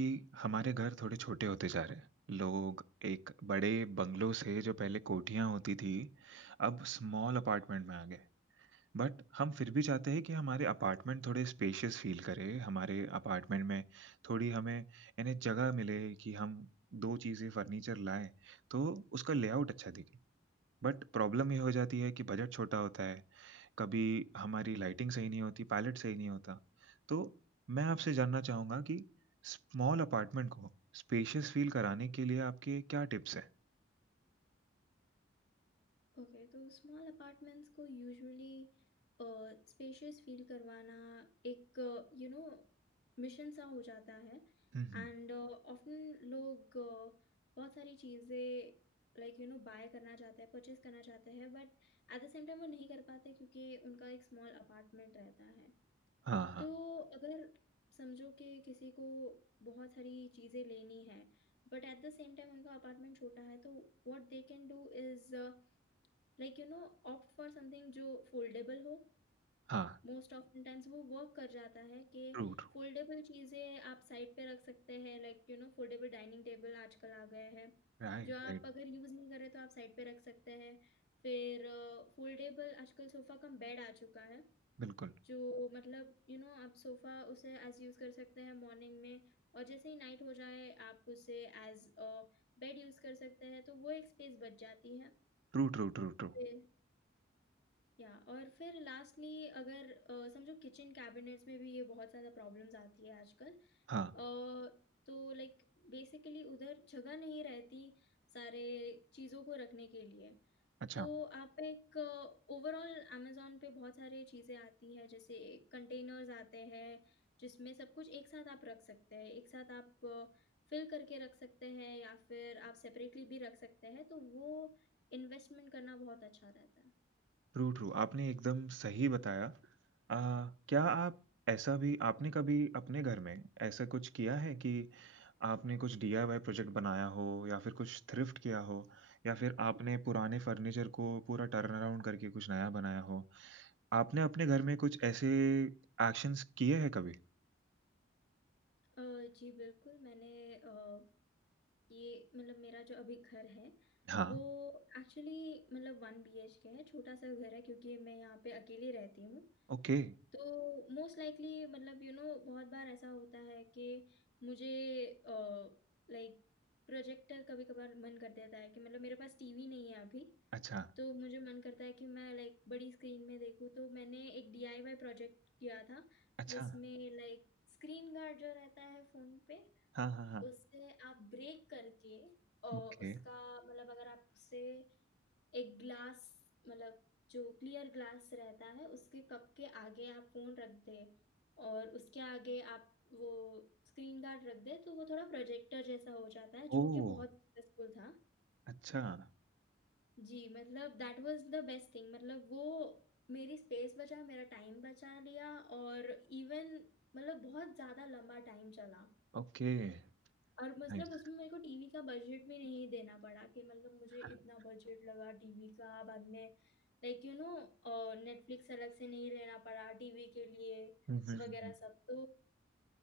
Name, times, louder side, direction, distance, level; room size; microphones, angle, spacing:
voice 1, 0.0-8.2 8.9-20.0 20.8-26.6 27.1-27.3 27.7-29.1 29.4-33.4 44.7-45.1 56.3-56.6 69.7-70.0 72.3-72.5 78.0-78.6 84.8-85.1 95.5-96.3 103.9-104.1 110.8-111.1 127.5-129.5 130.1-131.1 131.5-147.2 154.1-154.4 159.7-160.1 170.6-170.9 176.4-176.7 180.0-180.4 182.7-183.2 196.7-197.2 198.7-199.3 209.3-210.0 210.9-211.0 221.1-221.7, right 5 dB, 75° right, 0.5 m, -37 dB
voice 2, 36.2-38.7 39.2-42.6 43.2-44.4 44.9-47.2 47.6-48.8 49.1-55.7 56.6-57.5 58.0-61.3 61.7-65.6 66.4-69.0 70.0-72.5 72.7-77.7 78.2-80.8 81.2-84.4 85.2-89.2 89.5-92.3 92.6-95.1 96.3-96.7 98.0-103.6 104.1-104.8 105.1-107.9 108.3-110.4 110.9-117.0 117.4-120.3 120.7-124.8 125.1-126.9 149.0-151.1 151.9-153.7 154.2-159.4 160.3-165.8 166.1-166.4 166.9-170.3 171.0-175.3 175.6-177.4 177.8-179.7 180.4-182.3 182.6-184.9 185.5-186.2 186.6-187.0 187.3-191.1 191.6-193.7 194.0-197.3 197.6-198.2 200.2-203.0 203.3-206.9 207.1-209.1 210.6-216.5 217.0-220.9 221.4-222.3, left 2 dB, 60° left, 1.3 m, -48 dB
11.0 x 5.7 x 6.9 m
head